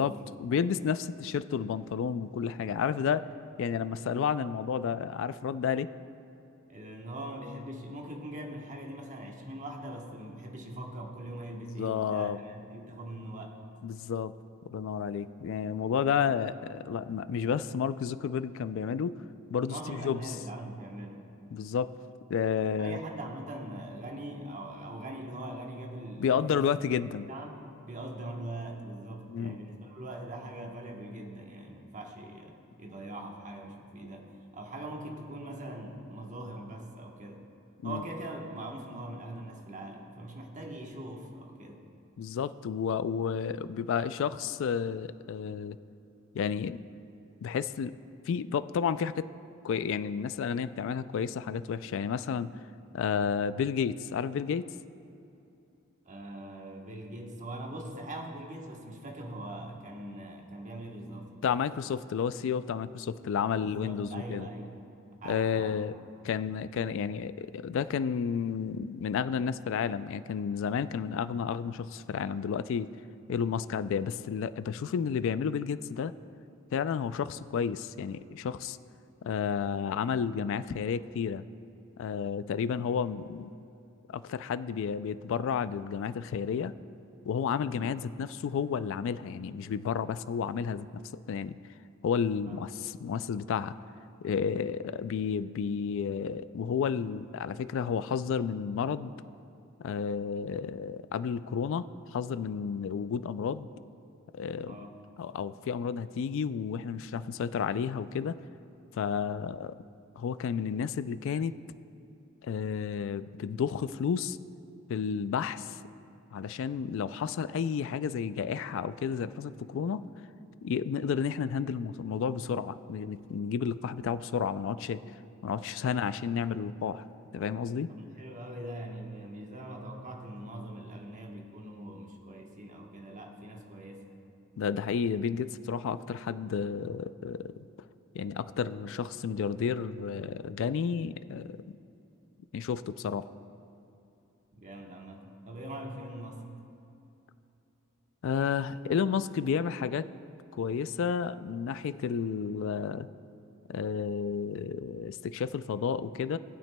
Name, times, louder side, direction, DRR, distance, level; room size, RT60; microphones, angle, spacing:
voice 1, 0.0-3.3 3.6-5.9 11.8-12.4 13.8-14.3 14.7-19.2 19.5-20.2 21.5-21.9 22.3-23.0 26.2-27.3 29.3-29.6 37.8-38.0 42.2-45.8 46.3-46.8 47.4-47.9 48.3-49.3 49.6-52.5 52.9-54.7 61.4-64.5 65.3-65.9 66.2-72.9 73.3-76.1 76.7-78.8 79.2-81.5 82.0-83.5 84.1-86.7 87.2-90.9 91.1-91.5 92.0-93.8 94.2-99.1 99.8-103.7 104.3-104.8 105.2-108.4 108.9-109.8 110.2-111.5 112.4-114.4 114.9-115.8 116.3-120.0 120.6-125.0 125.4-127.1 127.3-127.9 134.6-137.7 138.1-141.6 142.5-143.3 148.2-150.1 150.5-153.1 153.7-156.4, left 7 dB, 65° left, 14 dB, 0.3 m, -31 dB
voice 2, 6.7-13.6 19.7-21.3 22.8-26.7 27.3-27.6 27.8-37.5 37.8-41.8 56.1-61.4 63.5-64.9 65.2-65.8 92.4-92.7 104.7-104.9 125.8-126.0 127.9-134.0 144.5-146.4, right 1 dB, 35° right, 1 dB, 1.1 m, -42 dB
18.5 x 8.9 x 2.2 m, 2.8 s
head